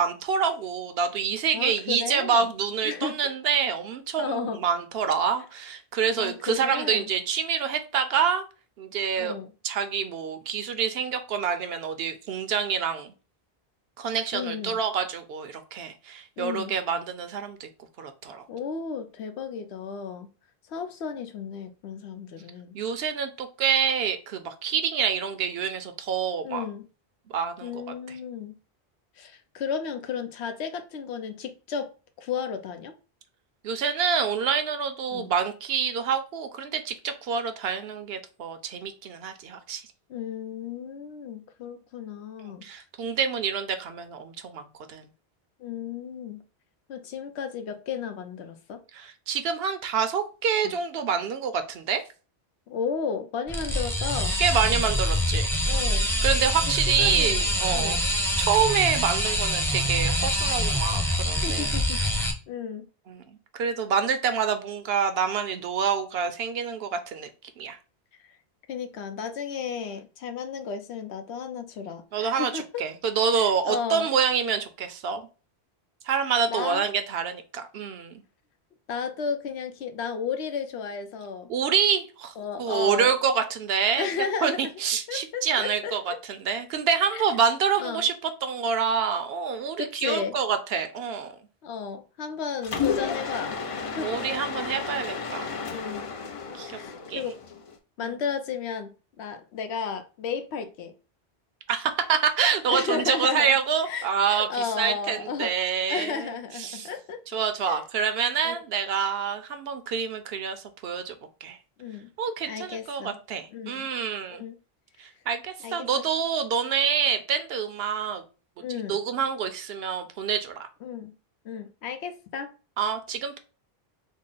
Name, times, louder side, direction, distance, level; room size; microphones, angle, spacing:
voice 1, 0.0-8.4 8.8-9.3 9.6-13.1 14.0-17.7 18.0-18.4 22.7-26.7 27.3-27.8 28.1-28.2 33.6-39.8 42.5-45.1 48.9-52.0 54.4-55.5 56.2-58.0 58.4-61.7 63.1-63.2 63.5-67.3 67.6-67.8 72.1-75.2 76.0-78.1 81.5-84.1 84.4-91.3 94.0-95.5 96.6-96.8 97.1-97.2 98.0-98.1 101.7-106.3 106.6-106.9 107.3-111.1 111.4-111.6 112.2-114.4 115.0-118.2 118.9-120.6 122.8-123.4, right 7 dB, 75° right, 0.8 m, -27 dB
voice 2, 1.5-2.5 2.8-3.2 4.2-4.6 6.2-7.1 9.2-9.5 14.3-14.8 16.4-16.8 18.5-20.3 20.7-22.8 26.4-26.9 27.6-28.5 29.2-31.9 32.2-32.9 35.1-35.3 40.1-42.7 45.6-46.4 46.9-48.8 50.6-50.7 52.7-54.4 55.7-56.1 56.6-56.7 57.0-57.4 57.7-58.0 61.4-62.0 62.5-62.9 68.7-72.7 73.3-74.1 76.5-76.8 78.9-81.5 82.4-83.1 84.0-84.7 85.1-85.9 87.1-87.2 87.8-88.1 89.8-90.4 91.6-94.2 95.7-96.1 96.7-97.4 98.0-100.9 102.7-103.6 103.8-105.5 105.9-107.4 107.7-107.8 108.4-108.6 111.8-112.1 112.5-113.2 113.5-113.9 114.3-114.6 115.6-115.9 118.6-119.0 120.8-121.2 121.4-122.5, left 6 dB, 85° left, 0.9 m, -33 dB
sound 1, 53.5-62.3, equal, 5° left, 0.6 m, -25 dB
Mechanisms, 92.6-97.7, left 5 dB, 50° left, 0.4 m, -32 dB
3.8 x 2.0 x 3.8 m
omnidirectional pair, 1.1 m